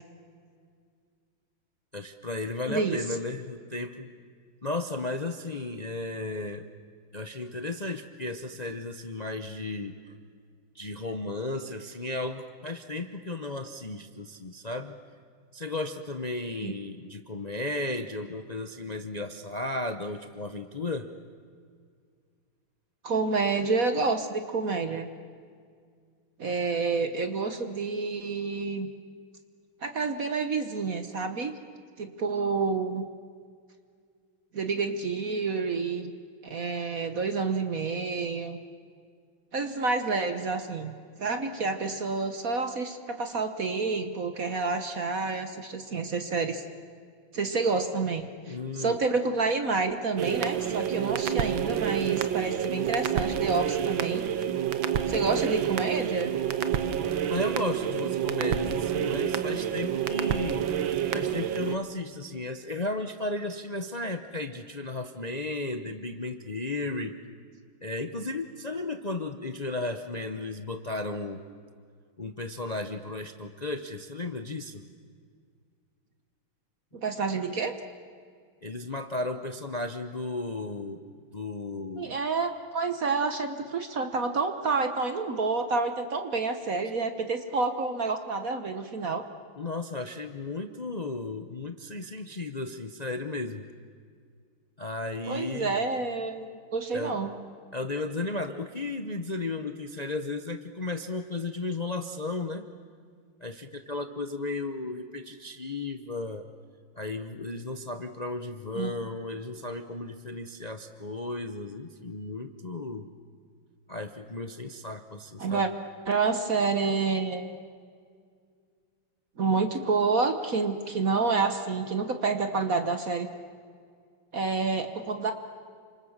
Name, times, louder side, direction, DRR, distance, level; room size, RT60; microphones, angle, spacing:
voice 1, 1.9-4.1 4.6-6.7 7.1-10.1 10.7-15.0 15.5-21.1 48.5-49.0 57.3-60.7 61.1-67.2 67.8-71.4 72.2-74.8 78.6-81.0 81.3-82.2 89.6-93.6 94.8-95.7 96.9-97.2 97.7-102.7 103.4-106.4 107.0-113.1 113.9-115.6, left 2 dB, 65° left, 7 dB, 0.4 m, -34 dB
voice 2, 2.7-3.0 16.6-16.7 23.0-25.1 26.4-28.9 29.8-31.5 32.0-33.1 34.5-36.1 36.4-38.6 39.5-40.9 41.2-46.6 47.3-54.2 55.1-56.3 76.9-77.7 82.0-89.2 95.3-97.3 108.7-108.9 115.4-115.7 116.1-117.6 119.4-123.3 124.3-125.3, right 4 dB, 50° right, 7 dB, 1.4 m, -28 dB
sound 1, 50.2-61.8, right 9 dB, 75° right, 1.7 m, -28 dB
28.5 x 26.5 x 7.3 m, 2.1 s
omnidirectional pair, 2.2 m